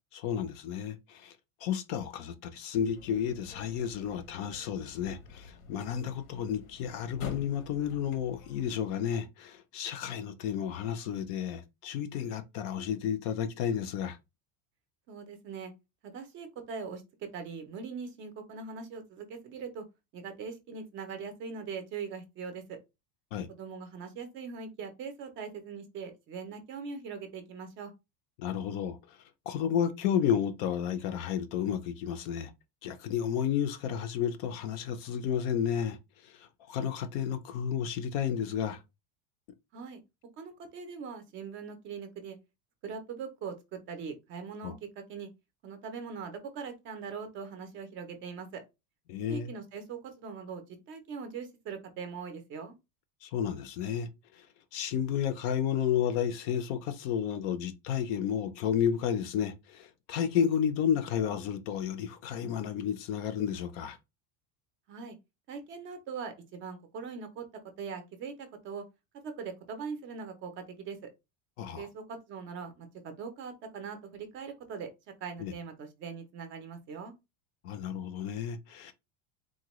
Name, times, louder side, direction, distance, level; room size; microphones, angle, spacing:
voice 1, 0.1-1.4 1.6-14.2 23.3-23.5 28.4-32.5 32.8-38.8 44.6-44.7 49.1-49.5 53.2-54.5 54.7-64.0 71.6-71.9 75.4-75.5 77.6-78.9, left 8 dB, 50° left, 0.4 m, -32 dB
sound 1, 2.8-8.7, left 5 dB, 90° left, 1.0 m, -48 dB
voice 2, 15.1-15.7 16.0-19.8 20.1-22.8 23.6-27.9 39.7-40.0 40.4-42.4 42.8-45.3 45.6-48.6 49.3-52.8 64.9-65.2 65.5-67.5 67.8-68.8 69.2-71.1 71.8-74.9 75.2-77.1, right 5 dB, 30° right, 0.5 m, -41 dB
3.7 x 2.1 x 2.9 m
cardioid pair, 170°, 40 cm